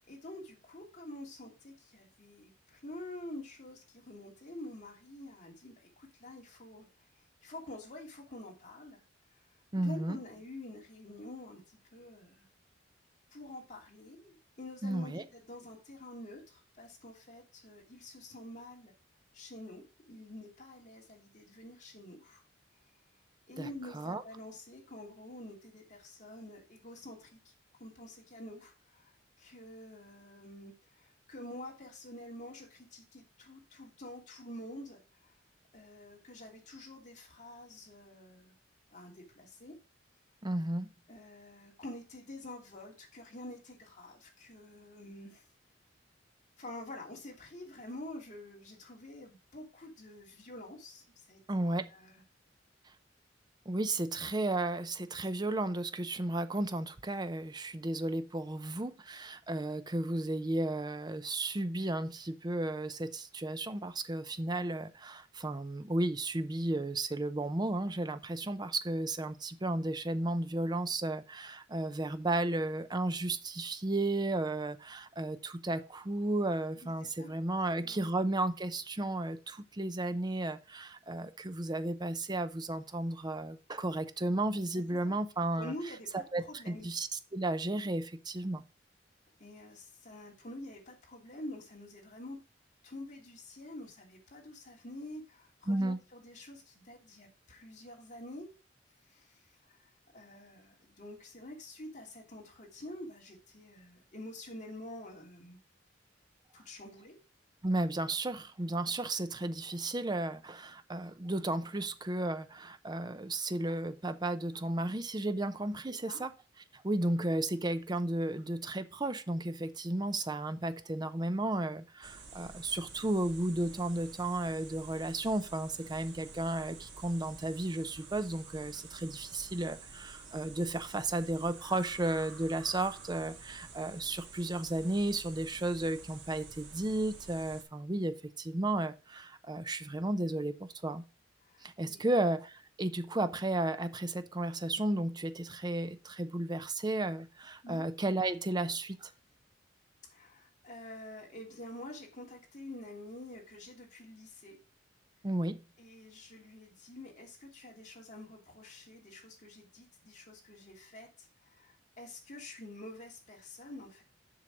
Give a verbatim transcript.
Et donc du coup, comme on sentait qu'il y avait plein de choses qui remontaient, mon mari a dit: «Bah, écoute, là, il faut il faut qu'on se voie, il faut qu'on en parle». Mmh Donc on mh. a eu une réunion un petit peu, heu, pour en parler. Il nous a demandé Ouais. d'être dans un terrain neutre parce qu'en fait, heu, il se sent mal chez nous. Il n'est pas à l'aise à l'idée de venir chez nous et il nous a D'accord. balancé qu'en gros, on était des personnes égocentriques, qu'on ne pensait qu'à nous, que, hem, que moi personnellement, je critiquais tout, tout le temps, tout le monde, heu, que j'avais toujours des phrases, heu, ben, déplacées. Mmh mh. Heu, qu'on était désinvoltes, que rien n'était grave, que, mmh, enfin voilà, on s'est pris vraiment je j'ai trouvé beaucoup de violence. Ça a été, Ouais. heu Oui, c'est très, heu, c'est très violent de ce que tu me racontes. En tout cas, heu, je suis désolée pour vous, heu, que vous ayez, heu, subi un petit peu, heu, cette situation parce qu'au final, heu, enfin, mmh, oui, subi, heu, c'est le bon mot, hein, j'ai l'impression parce que c'est un petit peu un déchaînement de violence, heu heu, verbale, heu, injustifiée, heu heu, tout à coup, heu, enfin, c'est c'est ça, vraiment, heu, qui exactement. remet en question, heu, toutes les années, heu heu, que vous avez passées à vous entendre, heu, correctement C'est ça. visiblement. Pour Enfin, nous, il y avait ça pas de doit être très problème difficile à gérer effectivement. et heu, ça pour nous, il y avait pas de problème, donc ça nous est vraiment tombé du ciel. On savait pas d'où ça venait. Mmh Revenir mh. sur des choses qui datent d'il y a plusieurs années. Heu, donc c'est vrai que suite à cet entretien, bah, j'étais, heu, émotionnellement, hem, toute chamboulée. Mais bien sûr, bien sûr, c'est très difficile, heu heu, d'autant plus que, heu heu, c'est le papa de ton mari, si j'ai bien compris, C'est c'est ça. ça? Oui, donc heu, c'est quelqu'un de de très proche, donc effectivement, ça impacte énormément, heu heu, surtout au bout d'autant de temps, heu, de relation. Enfin, c'est quand même quelqu'un, heu, qui compte dans ta vie, je suppose, donc heu, c'est très difficile, heu heu, de faire face à des reproches, heu, de la sorte, heu heu, sur plusieurs années, sur des choses, heu, qui ont pas été dites, heu, enfin oui, effectivement, heu heu, je suis vraiment désolée pour toi. Est-ce que, Et heu et du coup après, heu, après cette conversation, donc tu étais très très bouleversée, heu mmh. heu, quelle a été la suite? Heu et bien, moi, j'ai contacté une amie, heu, que j'ai depuis le lycée Oui. et je lui ai dit: «Mais est-ce que tu as des choses à me reprocher, des choses que j'ai dites, des choses que j'ai faites? Est-ce que je suis une mauvaise personne, en fait?»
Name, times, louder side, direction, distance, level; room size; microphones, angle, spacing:
voice 1, 0.1-6.9 7.1-9.0 9.8-12.5 13.3-18.9 19.3-22.4 23.5-27.5 27.8-35.3 35.7-38.5 38.9-39.8 41.1-45.4 46.6-51.4 51.9-52.2 76.8-78.1 84.7-85.1 85.6-86.9 89.4-92.4 92.8-98.5 99.1-105.6 106.5-107.2 116.1-116.2 141.4-142.2 147.6-147.8 150.1-154.6 155.8-164.0, left 1 dB, 45° left, 2.8 m, -48 dB
voice 2, 9.7-10.2 14.8-15.2 23.6-23.7 23.9-24.2 40.4-40.9 51.5-51.9 53.7-85.7 86.1-88.6 95.7-96.0 107.6-116.3 116.8-141.0 141.6-149.1 155.2-155.6, right 2 dB, 25° right, 0.6 m, -33 dB
Forest closer to silence, 122.0-137.6, right 4 dB, 85° right, 1.6 m, -50 dB
7.5 x 5.7 x 4.8 m
head